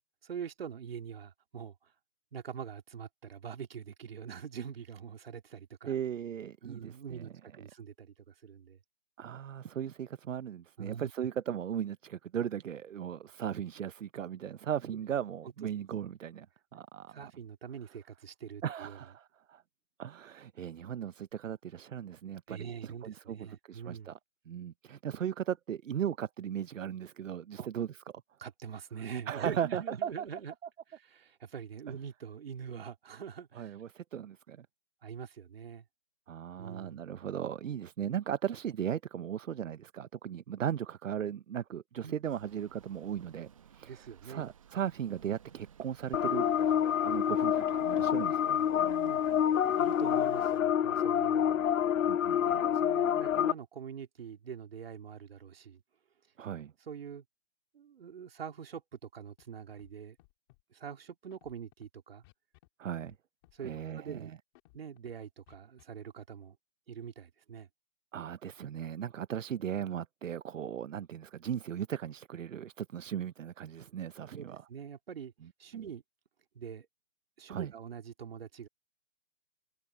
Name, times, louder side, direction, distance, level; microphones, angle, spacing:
voice 1, 0.2-1.9 2.3-5.9 6.6-8.8 10.8-11.1 17.1-19.0 22.5-24.1 27.6-27.7 28.4-30.5 31.1-33.7 35.0-35.8 36.6-37.0 42.0-42.2 43.8-44.5 48.8-49.2 49.7-51.4 52.4-55.8 56.9-57.2 57.7-60.2 60.7-62.2 63.5-64.3 64.7-66.6 66.9-67.7 74.3-75.3 75.6-76.0 76.5-76.9 77.4-78.7, right 7 dB, 50° right, 3.5 m, -44 dB
voice 2, 5.9-7.3 9.2-16.5 16.7-17.3 18.6-19.6 20.0-24.2 24.5-28.1 29.3-30.3 33.5-34.7 36.3-46.8 47.0-48.7 52.1-52.6 56.4-56.7 62.8-63.1 63.6-64.4 68.1-74.6 77.5-77.7, right 9 dB, 75° right, 0.8 m, -37 dB
sound 1, 42.2-50.6, right 8 dB, 25° right, 1.0 m, -57 dB
sound 2, 46.1-53.5, left 9 dB, 80° left, 0.7 m, -28 dB
Scratching (performance technique), 59.4-59.5 59.7-59.9 60.2-60.6 61.3-61.9 62.2-62.7 62.9-63.2 63.4-63.9 64.5-65.1 65.5-65.8, left 19 dB, 15° left, 2.6 m, -61 dB
hypercardioid pair, 170°, 39 cm